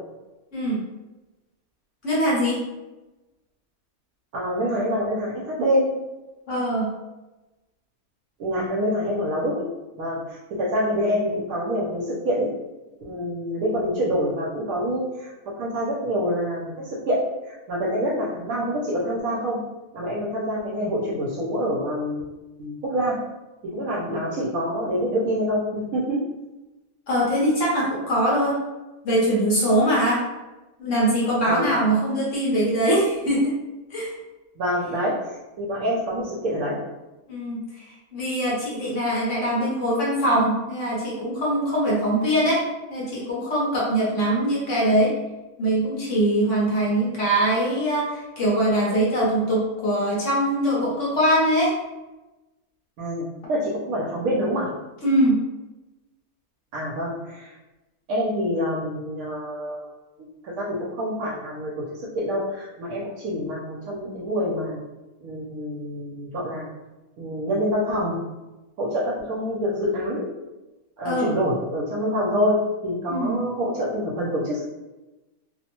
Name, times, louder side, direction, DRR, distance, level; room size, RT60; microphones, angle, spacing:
voice 1, 0.5-0.8 2.0-2.6 6.5-6.9 27.1-28.6 29.0-30.2 30.8-33.5 33.9-34.1 37.3-45.1 45.6-51.7 55.0-55.4 71.0-71.4 73.1-73.4, right 1 dB, 60° left, -6 dB, 1.1 m, -22 dB
voice 2, 4.3-5.9 8.4-9.6 10.0-12.5 13.0-15.3 15.6-16.7 17.1-17.2 17.5-19.6 19.9-22.2 22.6-23.2 23.7-26.2 31.5-31.7 34.6-35.1 35.6-36.7 53.0-53.2 53.5-54.7 56.7-57.5 58.1-59.9 60.4-60.7 60.9-61.7 62.1-64.8 65.2-66.7 67.2-68.2 68.8-70.3 71.0-72.6 72.8-74.6, equal, 75° right, -5 dB, 1.1 m, -26 dB
2.8 x 2.0 x 2.9 m, 1.1 s
omnidirectional pair, 1.6 m